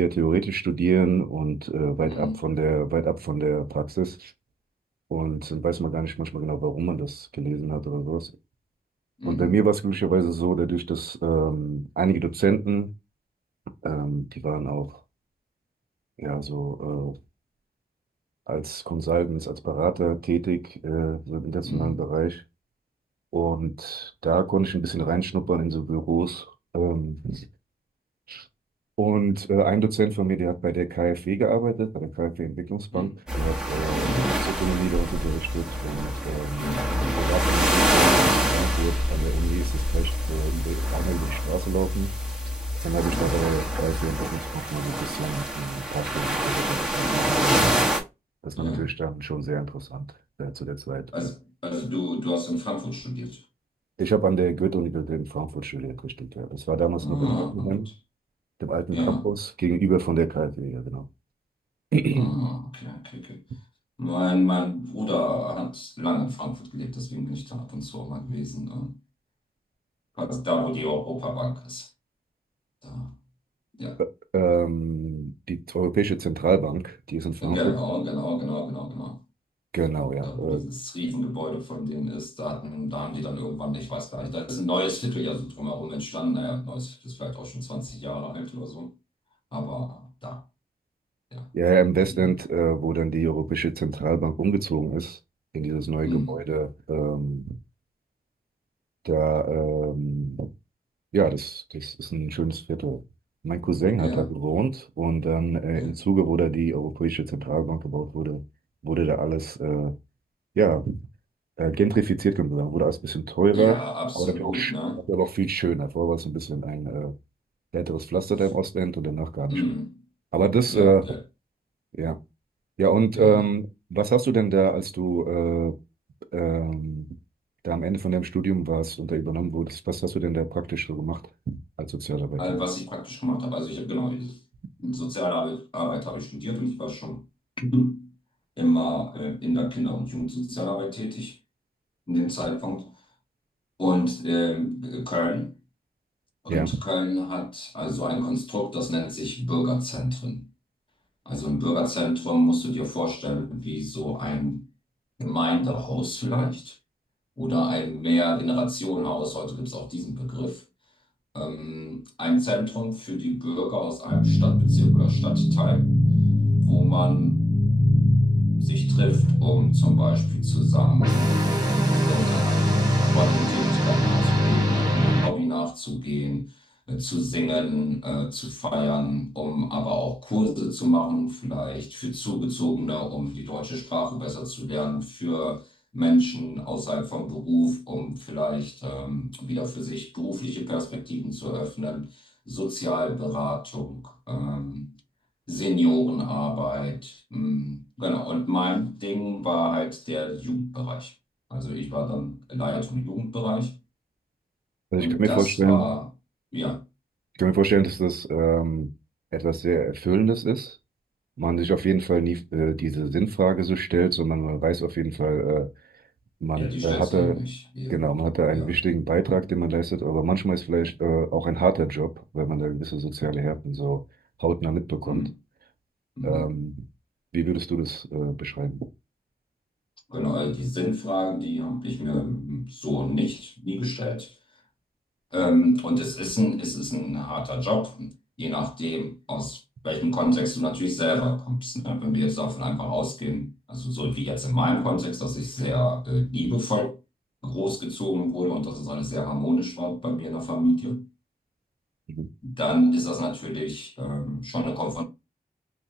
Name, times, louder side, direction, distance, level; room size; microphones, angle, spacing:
voice 1, 0.0-4.3 5.1-8.3 9.2-12.9 13.8-15.0 16.2-17.1 18.5-22.4 23.3-26.5 26.7-27.4 28.3-28.4 29.0-33.1 33.4-34.1 34.4-36.7 37.2-42.1 42.8-48.0 48.4-50.1 50.4-51.3 54.0-57.9 58.6-61.0 61.9-62.4 74.0-74.1 74.3-77.6 79.7-80.6 91.5-95.2 95.5-97.6 99.0-100.5 101.1-103.0 103.4-108.4 108.8-109.9 110.6-111.0 111.6-113.8 114.1-114.7 115.1-117.1 117.7-119.6 120.3-121.0 122.0-122.2 122.8-125.7 126.3-127.1 127.6-131.2 131.5-132.4 146.5-146.7 204.9-205.9 207.4-208.9 209.3-210.8 211.4-215.7 216.4-217.4 217.9-222.1 222.3-224.0 224.4-225.2 226.2-226.7 227.3-228.8 252.1-252.3, right 6 dB, 70° right, 0.4 m, -25 dB
voice 2, 2.0-2.4 9.2-9.5 21.6-21.9 32.9-33.1 34.0-34.3 36.6-36.9 43.1-43.4 48.5-48.9 51.1-53.4 57.0-57.8 58.9-59.2 62.1-63.4 64.0-68.9 70.2-71.9 72.8-73.1 73.8-74.0 77.4-79.2 80.2-88.9 89.5-90.4 91.3-91.5 92.2-92.3 96.0-96.4 104.0-104.3 105.8-106.0 113.5-115.0 119.5-119.9 120.7-121.2 123.1-123.4 132.4-134.4 134.8-137.2 137.6-138.1 138.6-141.4 142.1-142.9 143.8-145.5 146.4-150.5 151.3-154.7 155.2-156.8 157.4-160.6 161.3-165.9 166.6-167.5 168.6-171.5 172.1-172.7 173.0-176.5 176.9-185.7 185.9-194.9 195.5-201.1 201.5-203.7 205.0-206.1 206.5-206.8 216.6-218.0 218.5-218.7 225.0-225.3 226.2-226.5 230.1-234.3 235.3-238.1 238.4-247.0 247.4-251.1 252.4-255.0, equal, 30° left, 0.9 m, -28 dB
sound 1, 33.3-48.0, equal, 5° right, 0.9 m, -25 dB
sound 2, 164.1-175.3, equal, 25° right, 1.1 m, -20 dB
3.1 x 2.4 x 2.6 m
wide cardioid pair, 55°, 16 cm